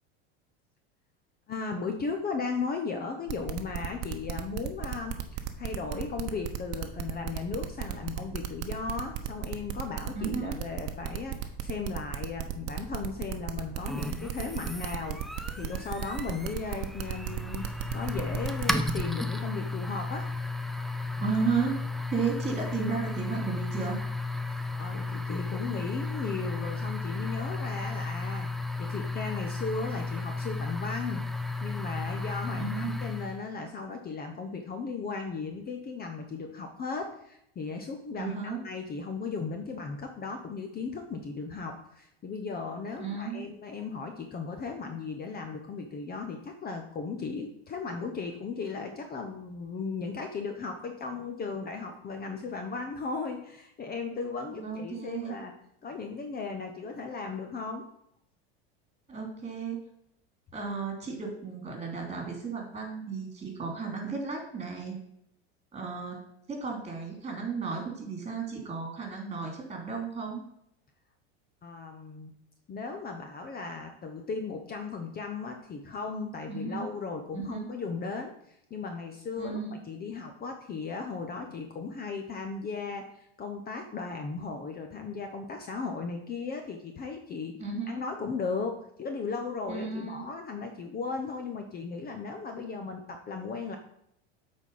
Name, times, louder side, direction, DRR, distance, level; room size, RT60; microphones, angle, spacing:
voice 1, 1.5-20.3 24.6-28.5 28.8-31.3 31.6-55.5 55.8-57.9 71.6-72.3 72.7-87.6 87.9-93.8, left 4 dB, 30° left, 5 dB, 0.9 m, -36 dB
sound 1, 3.3-19.0, right 13 dB, 50° right, 0.9 m, -34 dB
voice 2, 10.1-10.6 21.2-21.7 22.1-24.0 32.6-33.0 38.1-38.6 43.0-43.5 54.6-55.5 59.1-59.8 60.5-64.9 65.7-66.2 66.6-70.4 76.5-76.9 77.3-77.7 79.4-79.8 87.6-88.1 89.7-90.3, right 5 dB, 20° right, 1 dB, 2.8 m, -34 dB
sound 2, 13.9-33.4, left 3 dB, ahead, 0.5 m, -34 dB
8.0 x 4.4 x 5.5 m, 0.76 s
supercardioid pair, 105°, 32 cm